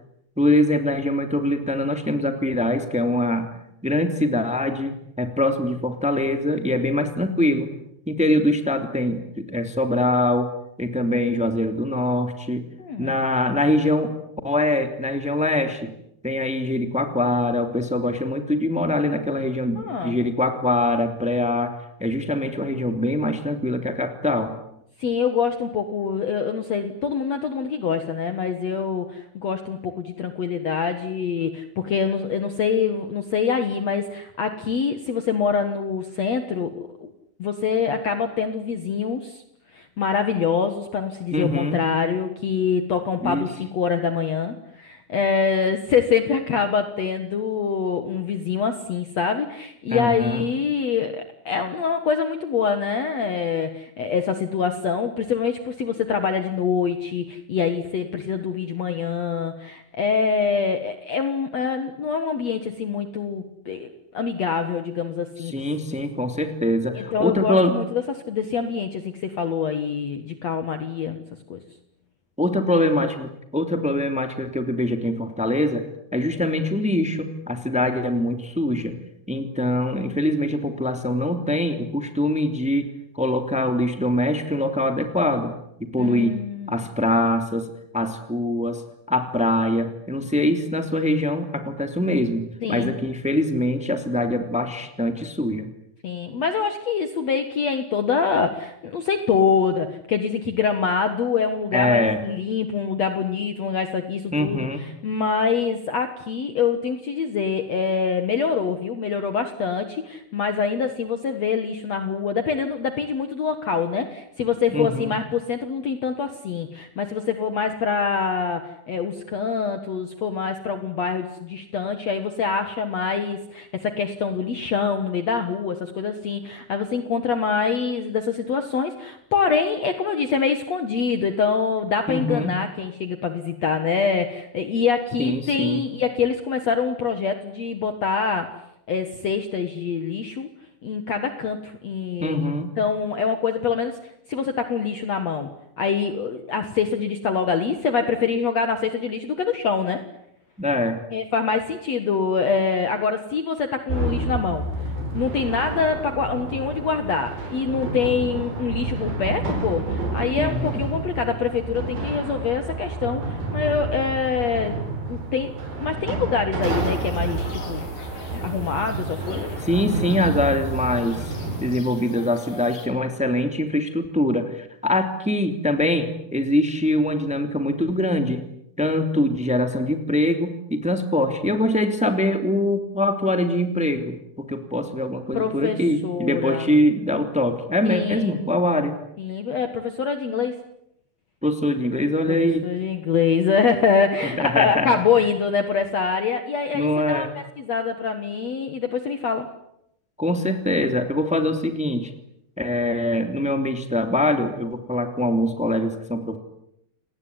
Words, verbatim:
Por exemplo, na região metropolitana, nós temos Aquiraz, que é uma grande cidade, é próximo de Fortaleza e é bem mais tranquilo. Interior do estado tem é, Sobral, tem também Juazeiro do Norte. Hum. Na, na região oeste, na região leste, tem aí Jericoacoara. O pessoal gosta muito de morar ali naquela região de Ah. Jericoacoara, Preá. É justamente uma região bem mais tranquila que a capital. Sim, eu gosto um pouco, eu, eu não sei, todo mundo não é todo mundo que gosta, né? Mas eu gosto um pouco de tranquilidade, porque eu não, eu não sei, não sei aí, mas aqui, se você mora no centro, você acaba tendo vizinhos maravilhosos, para não se dizer o Uhum. contrário, que tocam papo Ixi. cinco horas da manhã. É, você sempre acaba tendo um vizinho assim, sabe? E Aham. aí é uma coisa muito boa, né? É, essa situação, principalmente por se você trabalha de noite e aí você precisa dormir de manhã. É, é um, é- não é um ambiente assim muito eh, amigável, digamos assim. Sim, sim, com certeza. Então eu Outra, gosto muito pro- dessas, desse ambiente assim que você falou aí, de calmaria, essas coisas. Outra problemática, outra problemática que eu vejo aqui em Fortaleza é justamente o lixo. A cidade é muito suja. Então, infelizmente, a população não tem o costume de colocar o lixo doméstico em um local adequado e poluir Hum. as praças, as ruas, a praia. Eu não sei se na sua região acontece o mesmo, mas aqui, Sim. infelizmente, a cidade é bastante suja. Sim, mas eu acho que isso meio que é em toda, não sei toda, porque dizem que Gramado é um lugar mais É, limpo, um lugar bonito, um lugar isso aqui, isso tudo. uhum, Mas aqui eu tenho que te dizer, é, melhorou, viu? Melhorou bastante, mas ainda assim você vê lixo na rua, dependendo, depende muito do local, né? Se você for assim mais uhum, pro centro, não tem tanto assim, mas se você for mais para os cantos, for mais para algum bairro dis- distante, aí você acha mais essa questão do lixão no meio da rua, essas coisas assim. Aí você encontra mais dessas situações. Porém, é como eu disse, é meio escondido, então dá pra enganar uhum. quem chega pra visitar, né? E aqui Sim, tem, e sim. aqui eles começaram um projeto de botar é, cestas de lixo em cada canto. E- Uhum. então é uma coisa, pelo menos, se você tá com lixo na mão, aí a cesta de lixo tá logo ali, você vai preferir jogar na cesta de lixo do que no chão, né? É. É, faz mais sentido. É, agora, se você tá com um lixo na mão, não tem nada para, não tem onde guardar e não tem um lixo por perto, pô, aí é um pouquinho complicado. A prefeitura tem que resolver essa questão. Mas, eu- é, tem, mas tem lugares aí, né, que é mais tipo arrumado, essas coisas. Sim, sim, as áreas mais desenvolvidas da cidade têm uma excelente infraestrutura. Aqui também existe uma dinâmica muito grande, tanto de geração de emprego e transporte. E eu gostaria de saber o, qual a tua área de emprego, porque eu posso ver alguma coisa por aqui e depois Professora. te dar o toque. É mesmo? Sim, Qual área? sim, é professora de inglês. Professor de inglês, olha Professor de aí. inglês. Acabou indo, né, por essa área. E aí, aí Não você dá uma é? pesquisada pra mim e depois você me fala. Com certeza. Eu vou fazer o seguinte: é, no meu ambiente de trabalho, eu vou falar com alguns colegas que são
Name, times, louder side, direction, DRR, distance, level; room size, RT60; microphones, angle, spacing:
voice 1, 0.4-3.5 3.8-7.7 8.1-10.5 10.8-12.6 13.0-14.1 14.4-15.9 16.2-21.7 22.0-24.5 41.3-41.8 43.2-43.4 49.9-50.4 65.5-67.8 72.4-75.8 76.1-78.9 79.3-82.9 83.1-85.5 85.8-86.4 86.7-87.7 87.9-88.8 89.1-95.7 101.7-102.2 104.3-104.8 114.7-115.1 132.1-132.6 135.2-135.8 142.2-142.7 150.6-151.0 160.4-160.8 169.6-171.3 171.6-178.4 178.8-189.0 191.4-192.6 194.4-195.0 196.7-197.3 200.2-202.1 202.6-206.4, left 1 dB, ahead, 8 dB, 2.3 m, -23 dB
voice 2, 12.8-13.2 19.8-20.2 25.0-36.7 37.0-37.1 37.4-39.4 39.7-65.5 67.0-71.2 71.5-71.6 86.0-86.8 92.6-93.0 96.0-138.5 138.9-140.5 140.8-142.4 142.8-145.5 145.8-150.0 151.1-154.6 155.1-164.8 165.1-165.5 165.8-167.9 168.3-169.6 185.3-185.8 186.0-186.7 187.8-188.5 189.2-190.6 192.3-199.5, left 6 dB, 55° left, 9 dB, 2.2 m, -25 dB
sound 1, 153.9-171.8, right 2 dB, 65° right, 6.5 m, -29 dB
sound 2, 166.6-172.9, left 4 dB, 75° left, 5.8 m, -42 dB
29.5 x 19.5 x 9.9 m, 0.77 s
omnidirectional pair, 4.5 m